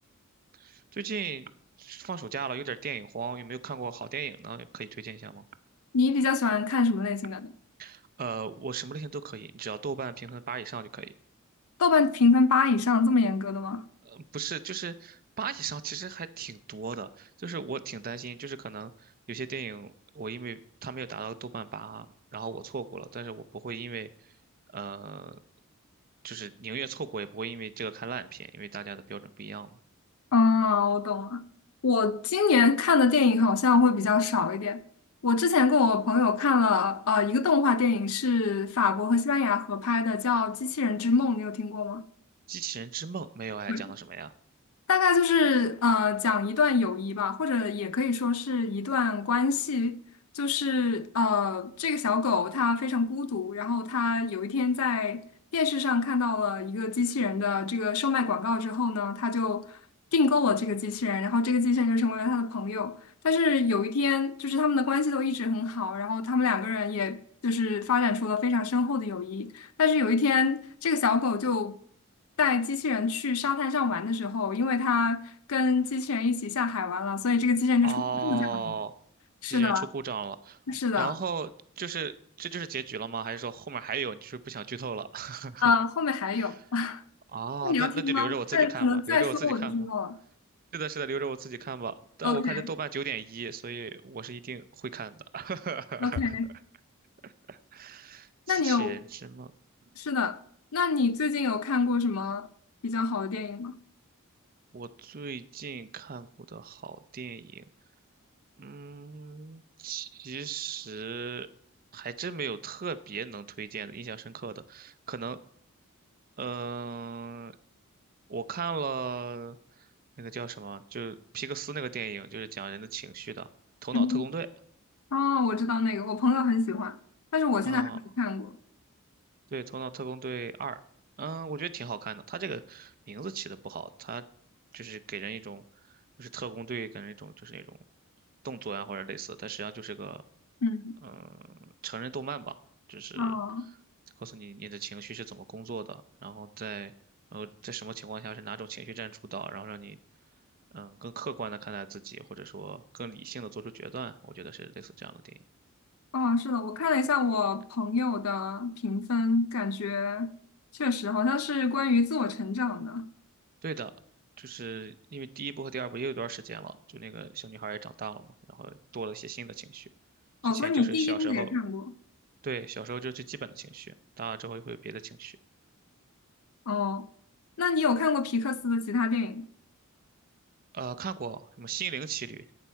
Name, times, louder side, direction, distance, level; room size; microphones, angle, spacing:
voice 1, 0.6-1.5 1.8-5.4 7.8-11.1 14.0-22.1 22.3-24.1 24.7-25.4 26.2-29.7 42.5-44.3 77.8-79.0 79.5-80.6 80.9-81.5 81.8-85.7 86.3-86.6 87.3-89.7 90.7-96.4 97.2-99.5 104.7-107.6 108.6-111.5 111.9-115.4 116.4-117.6 118.3-119.9 120.2-123.5 123.8-124.5 127.6-128.0 129.5-130.8 131.2-134.2 134.7-135.6 136.2-137.8 138.4-140.2 141.0-141.5 141.8-142.6 142.9-143.4 144.2-146.9 147.3-150.0 150.7-155.3 163.6-163.9 164.4-169.9 170.4-171.5 172.4-175.4 180.7-182.4, right 5 dB, 40° right, 0.5 m, -37 dB
voice 2, 5.9-7.5 11.8-13.8 30.3-31.4 31.8-34.8 35.2-42.0 43.7-43.8 44.9-50.0 50.4-55.2 55.5-59.6 60.1-63.0 63.2-71.7 72.4-75.2 75.5-78.7 79.4-79.9 80.7-81.1 85.6-87.0 87.6-90.1 92.2-92.7 96.0-96.5 98.5-99.0 100.0-100.4 100.7-102.5 102.8-103.8 123.9-124.3 125.1-127.0 127.3-128.5 140.6-140.9 143.2-143.7 156.1-160.3 160.8-163.1 170.4-171.8 176.7-177.1 177.6-179.5, left 4 dB, 75° left, 0.6 m, -26 dB
11.0 x 8.6 x 4.6 m
head